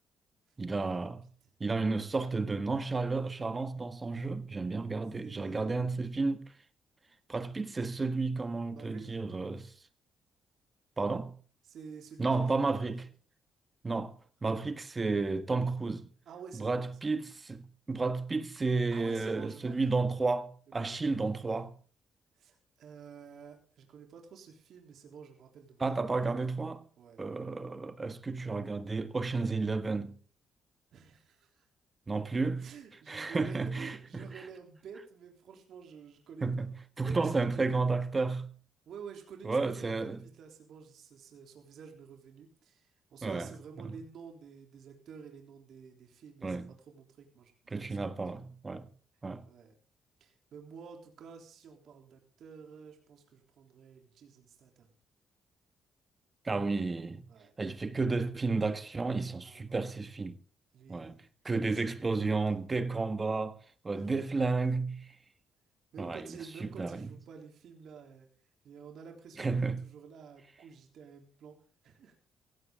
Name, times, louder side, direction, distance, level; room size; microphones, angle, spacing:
voice 1, 0.6-1.2 1.6-6.5 7.3-9.7 11.0-11.3 12.2-13.0 13.8-16.0 16.6-21.7 25.8-26.8 27.2-30.1 32.1-32.7 33.1-34.2 36.4-38.5 39.4-40.2 43.2-43.5 43.8-43.9 46.4-46.7 47.7-48.9 49.2-49.4 56.4-57.2 57.6-60.4 60.9-61.2 61.4-63.6 63.8-65.1 66.0-66.2 66.6-67.0 69.4-69.8, right 3 dB, 25° right, 1.5 m, -32 dB
voice 2, 5.2-5.9 8.7-9.2 11.6-12.7 14.5-14.7 16.3-17.0 18.9-19.9 20.7-21.1 22.4-25.9 27.0-27.2 30.9-31.7 32.6-36.7 37.1-37.8 38.9-48.1 49.4-49.7 50.2-54.9 57.3-57.5 59.4-59.8 60.7-61.3 61.6-62.4 63.9-64.6 65.9-68.3 68.6-71.6 71.8-72.1, right 6 dB, 70° right, 3.5 m, -50 dB
16.5 x 16.5 x 3.8 m
cardioid pair, 90°, 0 cm